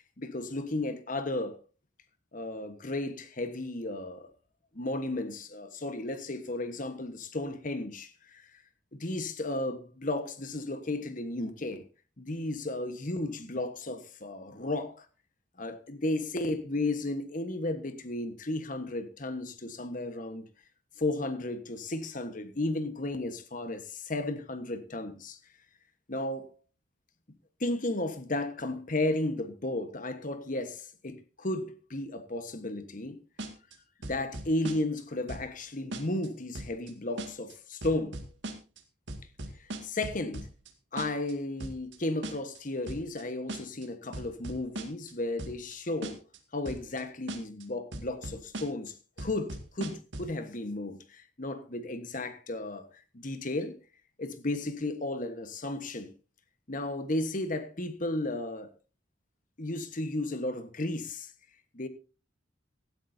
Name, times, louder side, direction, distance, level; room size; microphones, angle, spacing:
voice 1, 0.2-1.6 2.3-4.3 4.7-8.5 8.9-11.9 12.2-15.1 15.6-20.5 21.0-25.4 26.1-26.5 27.6-33.2 34.0-38.2 39.6-40.5 40.9-46.2 46.5-52.9 53.1-53.8 54.2-56.1 56.7-58.7 59.6-61.3 61.7-61.9, left 2 dB, 45° left, 1.3 m, -34 dB
sound 1, 33.4-33.7 34.0-35.0 35.3-35.6 35.9-36.3 36.5-36.9 37.2-37.5 37.8-38.8 39.1-40.7 41.0-41.3 41.6-42.0 42.2-42.6 42.9-43.2 43.5-43.8 44.1-45.1 45.4-45.7 46.0-46.4 46.6-47.0 47.3-47.6 47.9-48.9 49.2-50.3, right 1 dB, 70° right, 2.1 m, -39 dB
16.5 x 12.5 x 2.8 m
head